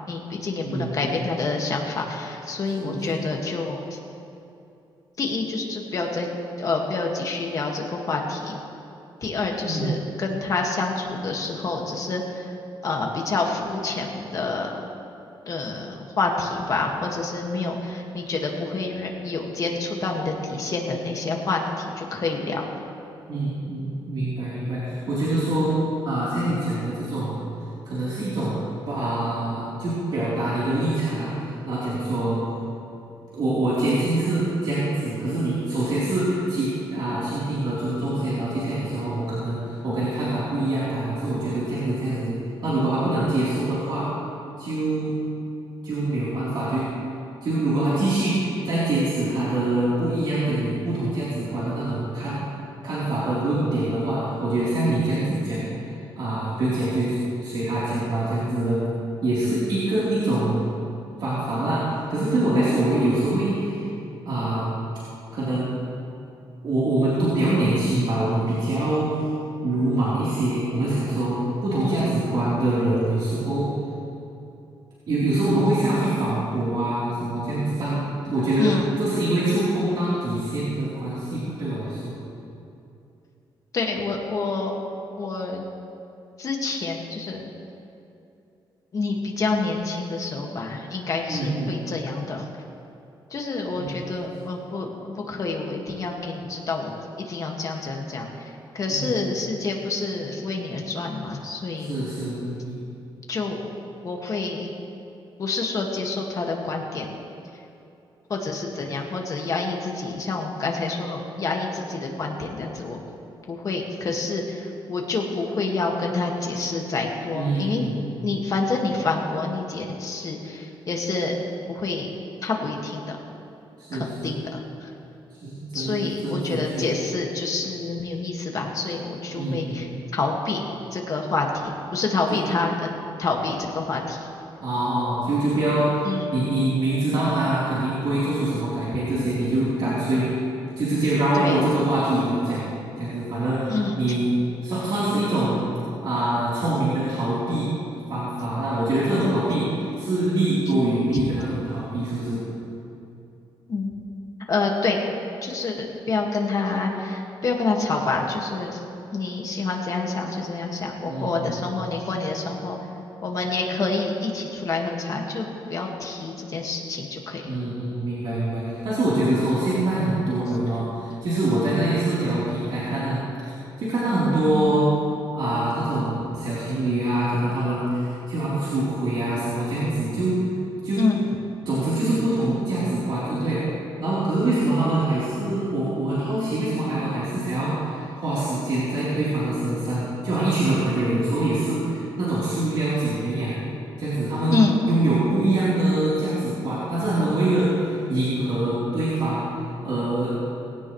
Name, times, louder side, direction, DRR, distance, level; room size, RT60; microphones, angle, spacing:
voice 1, 0.1-4.0 5.2-6.3 6.6-8.6 9.2-12.5 12.8-14.7 15.5-22.7 71.8-72.0 78.6-78.9 83.7-84.8 85.2-85.6 86.4-87.4 88.9-92.5 93.3-96.9 97.3-98.3 98.7-102.0 103.3-103.6 104.0-104.7 105.4-107.2 108.3-113.0 113.5-117.9 118.2-121.4 121.7-122.1 122.4-123.2 123.9-124.9 125.7-129.9 130.1-130.6 130.9-132.9 133.2-134.3 136.0-136.3 141.3-141.6 143.7-144.2 149.2-149.4 153.7-153.9 154.5-155.1 155.4-158.8 159.1-162.8 163.2-167.5 174.5-174.8 181.0-181.3 194.5-194.8, left 3 dB, 40° left, 0 dB, 1.9 m, -27 dB
voice 2, 0.6-1.1 2.8-3.2 9.6-10.0 23.3-25.8 26.0-27.5 27.8-28.6 28.9-32.4 33.3-44.1 44.6-45.2 45.8-46.9 47.4-52.5 52.8-58.8 59.2-60.7 61.2-63.9 64.3-64.7 65.3-65.7 66.6-69.2 69.6-73.7 75.1-82.2 91.3-91.7 93.7-94.3 98.9-99.1 101.8-102.9 117.3-118.0 123.8-124.3 125.4-126.9 129.3-129.9 132.3-132.5 134.6-140.3 140.8-144.3 144.6-145.6 146.0-147.8 148.1-152.5 161.1-161.6 167.5-174.9 175.3-180.4 180.8-181.0 181.7-183.7 184.0-193.6 194.0-199.5 199.8-200.3, right 1 dB, 60° right, -10 dB, 3.7 m, -24 dB
18.5 x 17.0 x 3.2 m, 2.7 s
wide cardioid pair, 160°, 9 cm